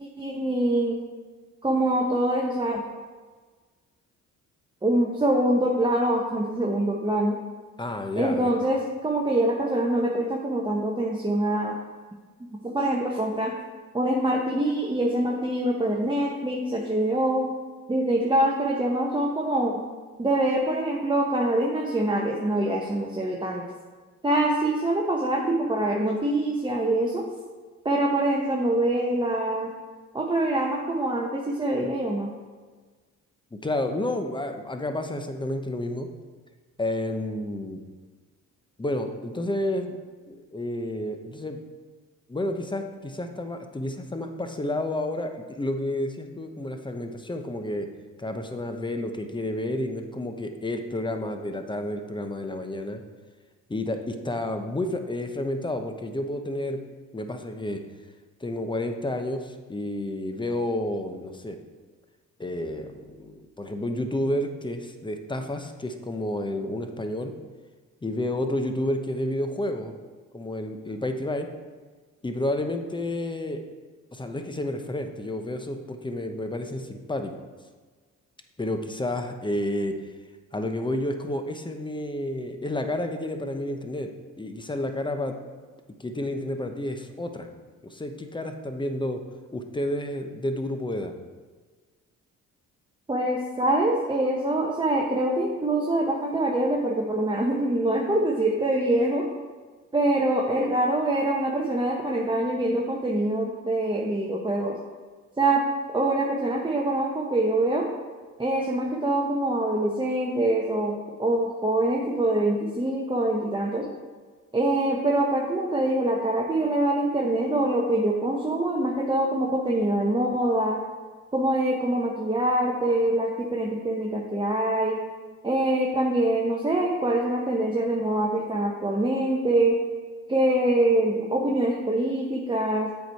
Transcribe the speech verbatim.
y como todo es, o sea, un segundo plano, bastante segundo plano. Ah, ya. Entonces, como que ya las personas no le prestan como tanto atención a, por ejemplo, compran un Smart T V y ese Smart T V uno puede ver Netflix, H B O, Disney Plus, pero ya no son como de ver, por ejemplo, canales nacionales, no, ya eso no se ve tanto. O sea, sí suele pasar tipo para ver noticias y eso, pero por ejemplo, novelas o programas como antes sí se veía, ¿o no? Claro, no, a- acá pasa exactamente lo mismo. Em, bueno, entonces, eh, entonces, bueno, quizás, quizás está más, quizás está más parcelado ahora lo que decías tú, como la fragmentación, como que cada persona ve lo que quiere ver y no es como que el programa de la tarde, el programa de la mañana. Y, ta- y está muy fra- eh, fragmentado porque yo puedo tener, me pasa que tengo cuarenta años y veo, no sé, eh, por ejemplo, un youtuber que es de estafas, que es como el, un español, y veo otro youtuber que es de videojuegos, como el, el Byte Byte, y probablemente, o sea, no es que sea mi referente, yo veo eso porque me, me parecen simpáticos, pero quizás eh, a lo que voy yo es como, esa es mi, es la cara que tiene para mí el Internet, y quizás la cara pa- que tiene el Internet para ti es otra. No sé, ¿qué cara están viendo ustedes de tu grupo de edad? Pues, ¿sabes? Eso, o sea, creo que incluso es bastante variable porque por lo menos no es por decirte viejo, pero es raro ver a una persona de cuarenta años viendo contenido de videojuegos. O sea, o las personas que yo conozco, que yo veo, eh, son más que todo como adolescentes o, o jóvenes tipo de veinticinco, veinte y tantos. Eh, pero acá, como te digo, la cara que yo le veo al internet o lo que yo consumo es más que todo como contenido de moda, como de cómo maquillarte, las diferentes técnicas que hay. Eh, también, no sé, cuáles son las tendencias de moda que están actualmente, qué opiniones políticas.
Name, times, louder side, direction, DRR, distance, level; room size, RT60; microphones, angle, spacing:
voice 1, 0.0-1.0 1.6-2.8 4.8-7.4 8.2-11.7 12.6-13.5 13.9-17.5 17.9-19.8 20.2-23.6 24.2-27.2 27.8-29.7 30.1-32.3 93.1-99.3 99.9-104.8 105.4-105.7 105.9-107.9 108.4-113.8 114.5-120.8 121.3-125.0 125.4-129.8 130.3-132.9, right 1 dB, 15° right, -2 dB, 0.9 m, -24 dB
voice 2, 7.8-8.5 33.5-36.1 36.8-37.8 38.8-40.0 40.3-41.6 42.3-47.9 48.2-53.0 53.7-56.8 57.1-57.8 58.4-61.6 62.4-67.3 68.0-69.9 70.3-71.5 72.2-73.6 74.1-77.3 78.6-79.9 80.5-84.1 84.4-85.4 86.0-87.5 87.8-89.2 89.5-91.1, left 1 dB, 15° left, 6 dB, 0.8 m, -30 dB
8.0 x 4.6 x 4.6 m, 1.4 s
cardioid pair, 80°, 32 cm